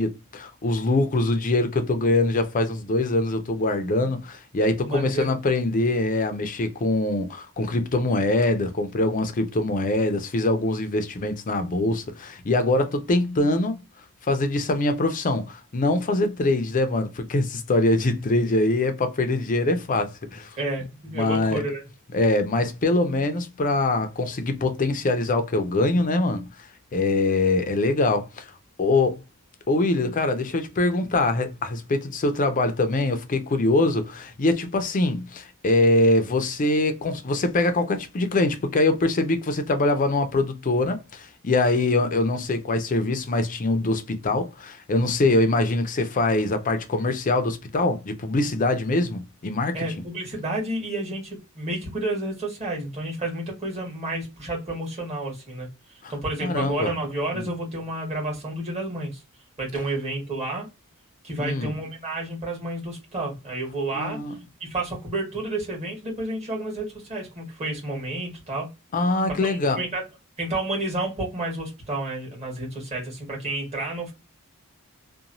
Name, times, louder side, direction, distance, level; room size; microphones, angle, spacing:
voice 1, 0.0-13.8 14.3-20.5 21.1-21.6 22.1-26.5 26.9-28.4 28.8-29.2 29.7-49.8 56.0-56.1 56.4-56.9 57.3-57.5 61.4-61.7 63.9-64.3 68.9-69.8, left 2 dB, 35° left, 0.5 m, -23 dB
voice 2, 4.8-5.3 20.6-21.8 49.7-55.7 56.1-59.2 59.6-60.7 61.2-64.3 64.6-68.7 69.3-70.1 70.4-74.1, right 2 dB, 30° right, 1.3 m, -30 dB
2.8 x 2.2 x 2.6 m
head